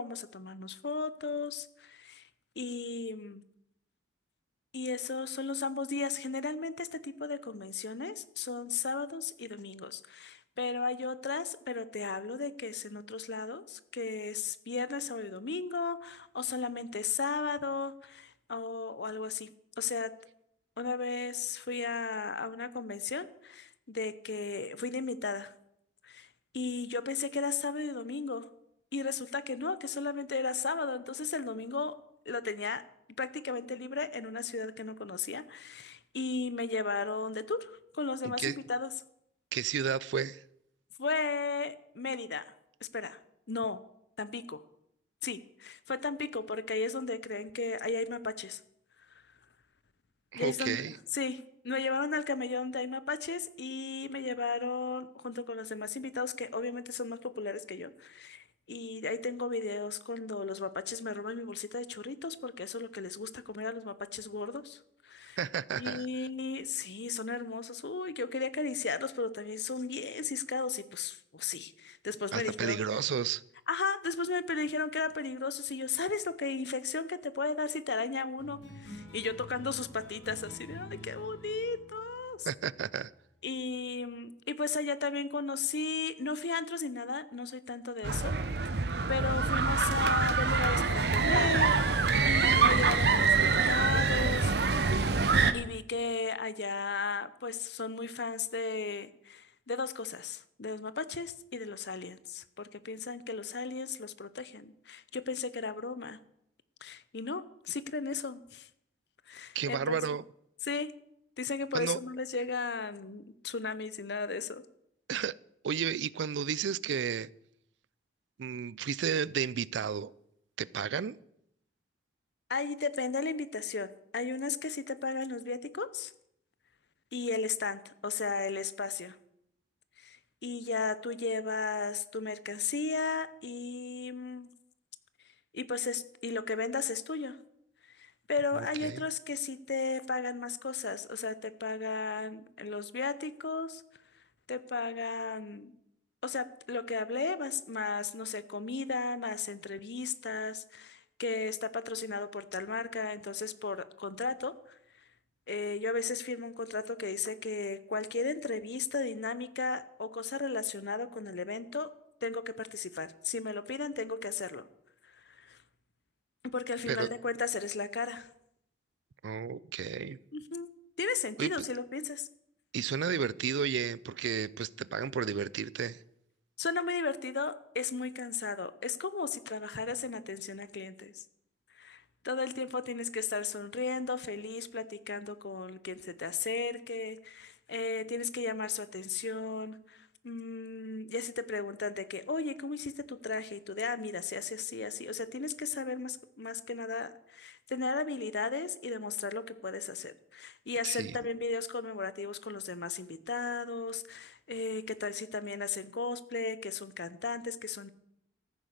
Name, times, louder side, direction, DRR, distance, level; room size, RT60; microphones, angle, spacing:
voice 1, 0.0-2.3 2.6-3.4 4.7-19.5 19.8-20.1 20.8-25.5 26.0-26.3 26.5-28.5 28.9-32.0 32.3-32.8 33.2-38.9 41.0-42.5 42.9-43.2 43.5-43.8 44.2-44.6 45.2-48.6 50.3-50.8 51.1-64.8 65.0-65.4 65.8-73.0 73.7-82.5 83.4-88.3 89.1-94.5 95.5-106.2 106.8-108.7 109.3-110.0 110.6-110.9 111.4-114.6 122.5-126.1 127.1-129.2 130.0-134.5 135.5-137.4 138.0-143.8 144.5-145.7 146.2-154.5 155.5-161.9 162.2-164.7 165.4-165.6 166.5-168.3 170.3-170.7 171.0-172.3 176.6-181.2 181.8-207.9, left 4 dB, 65° left, 16 dB, 0.7 m, -35 dB
voice 2, 38.2-38.6 39.5-40.4 50.3-50.9 65.4-66.1 72.3-73.4 82.5-83.1 109.5-110.2 111.7-112.0 115.1-115.4 115.6-117.3 118.4-120.1 120.6-121.2 138.6-139.0 166.9-167.1 169.2-170.2 171.4-171.7 172.7-176.0 200.8-201.2, right 7 dB, 85° right, 22 dB, 0.4 m, -32 dB
sound 1, 78.4-83.3, left 1 dB, 85° left, 3.6 m, -49 dB
sound 2, 88.0-95.5, right 4 dB, 65° right, 0.9 m, -26 dB
14.0 x 9.3 x 6.5 m, 0.76 s
head